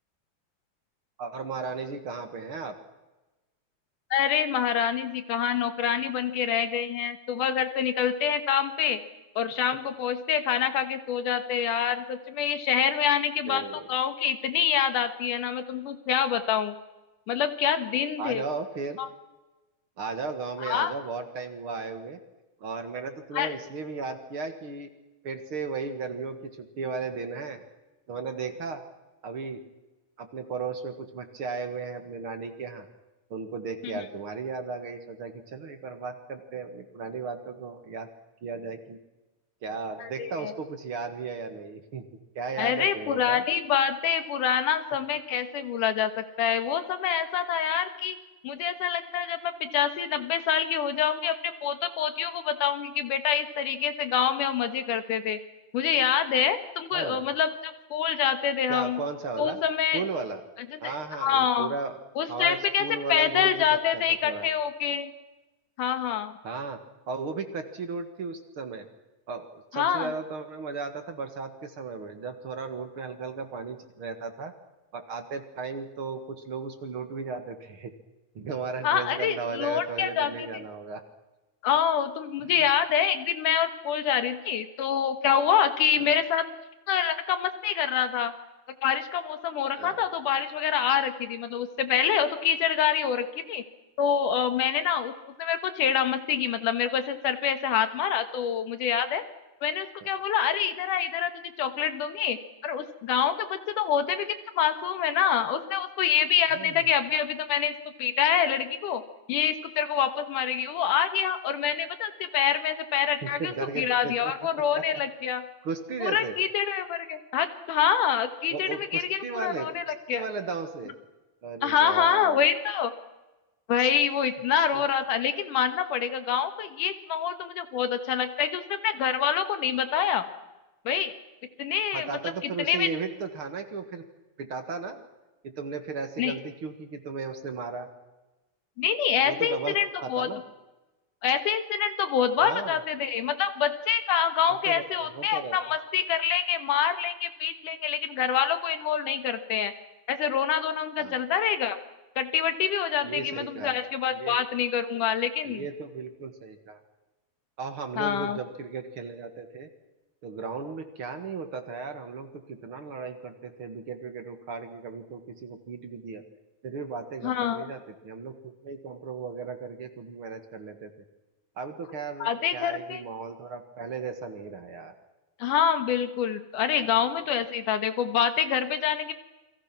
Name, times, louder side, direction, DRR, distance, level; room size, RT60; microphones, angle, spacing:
voice 1, 1.2-2.8 13.5-13.9 18.2-19.0 20.0-22.2 22.6-24.9 25.2-27.6 28.1-28.9 29.2-29.6 30.2-32.9 33.3-38.1 38.4-39.0 39.6-42.0 42.4-43.4 56.9-57.2 58.7-59.6 59.9-60.4 60.8-61.9 62.3-63.7 63.9-64.5 66.4-68.9 69.3-74.5 74.9-77.9 78.3-81.0 89.7-90.0 106.5-106.9 113.2-114.3 114.7-115.0 115.6-116.4 118.5-119.7 120.1-120.9 121.4-122.5 124.7-124.8 131.9-134.0 134.4-135.0 135.4-137.9 139.2-140.4 142.4-142.8 144.7-145.6 151.0-151.2 153.0-153.7 154.1-154.4 155.4-156.8 157.6-159.7 160.2-166.2 166.6-170.9 171.6-174.9, right 4 dB, 45° right, 8 dB, 2.4 m, -35 dB
voice 2, 4.1-9.0 9.4-16.7 17.3-18.5 19.0-19.1 20.6-20.9 23.3-23.6 40.0-40.5 42.6-48.2 48.4-51.4 51.6-55.4 55.7-59.0 59.4-60.0 60.7-61.7 62.2-65.1 65.8-66.4 69.7-70.1 78.8-80.6 81.6-86.4 86.9-88.3 88.8-93.6 94.0-95.1 95.4-99.2 99.6-102.4 102.6-107.7 108.0-109.0 109.3-115.4 116.0-120.3 121.6-122.9 123.7-130.3 130.9-131.1 131.6-132.2 132.6-132.9 136.2-136.3 138.8-140.3 141.2-149.7 150.1-151.8 152.2-155.6 158.0-158.4 167.2-167.6 172.2-173.0 175.4-179.1, left 9 dB, 85° left, 10 dB, 3.1 m, -26 dB
29.0 x 22.5 x 6.1 m, 1.1 s
omnidirectional pair, 3.6 m